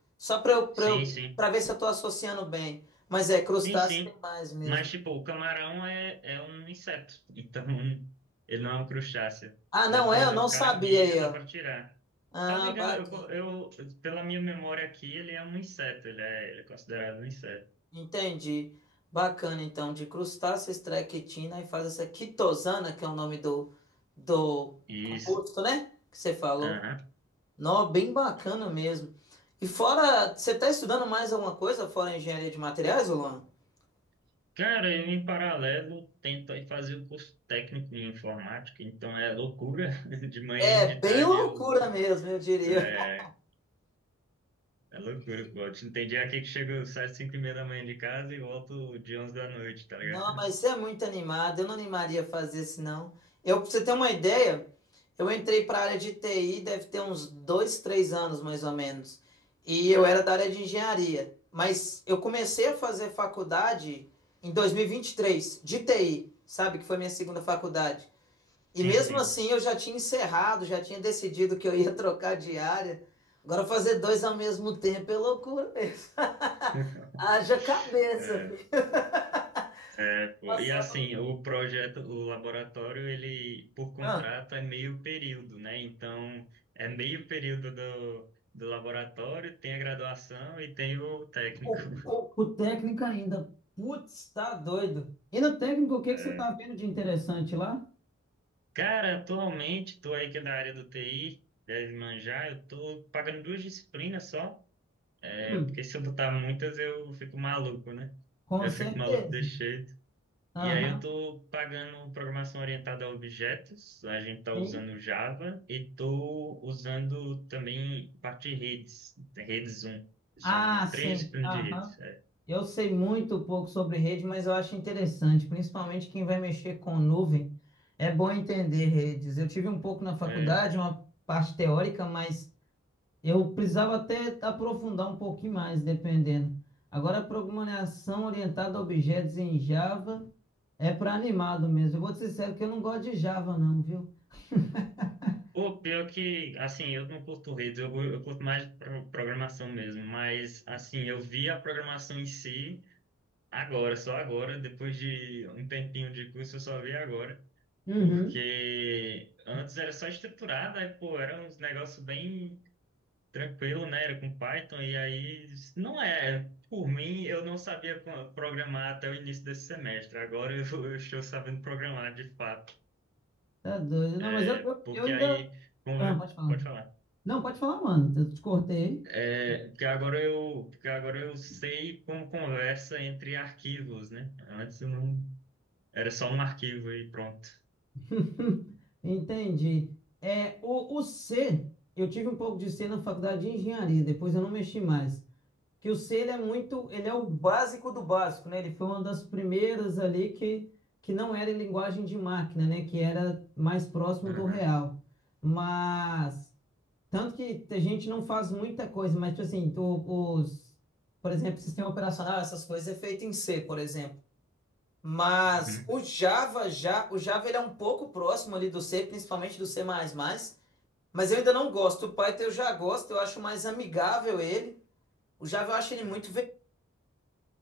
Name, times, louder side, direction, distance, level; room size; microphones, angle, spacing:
voice 1, 0.2-1.0 1.4-2.8 3.1-4.0 4.2-4.8 9.7-11.4 12.3-13.0 17.9-18.7 19.1-23.7 24.2-24.7 25.3-26.7 27.6-29.1 29.6-33.4 40.6-43.1 45.4-45.5 50.0-53.1 53.4-54.6 55.2-59.2 59.7-61.3 61.5-64.0 64.4-66.2 66.5-68.0 68.7-73.0 73.4-76.8 77.2-80.0 80.5-81.0 84.0-84.2 91.6-91.8 92.0-93.5 93.8-95.1 95.3-97.8 105.4-105.7 108.5-109.5 110.5-111.0 114.5-114.7 120.4-121.9 122.5-127.5 128.0-130.9 131.3-132.4 133.2-136.5 136.9-140.3 140.8-144.0 144.3-145.4 157.9-158.3 173.6-175.4 176.0-176.6 177.2-179.0 188.1-188.6 189.0-189.8 190.2-191.6 192.0-195.1 195.8-200.6 201.1-204.9 205.4-206.3 207.1-210.5 211.2-214.1 215.0-220.5 221.1-224.7 225.4-226.4, equal, 20° left, 0.9 m, -29 dB
voice 2, 0.8-1.3 3.6-4.1 4.6-8.0 8.5-9.5 9.9-11.9 12.5-17.6 24.9-25.3 26.6-27.0 34.6-41.8 42.6-43.3 44.9-50.4 59.9-60.2 68.8-69.2 76.7-77.2 77.6-77.9 78.2-78.5 80.0-86.5 86.8-88.3 88.5-92.0 96.1-96.4 98.7-101.4 101.7-104.6 105.2-108.1 108.6-109.9 110.6-120.0 120.4-122.2 130.2-130.5 145.5-152.8 153.5-157.4 158.0-162.6 163.3-172.6 174.2-175.5 175.9-176.1 176.5-176.8 179.1-185.3 185.9-187.6 204.3-204.6 215.7-215.8 226.2-226.4, right 4 dB, 50° right, 0.6 m, -35 dB
5.2 x 3.1 x 2.2 m
head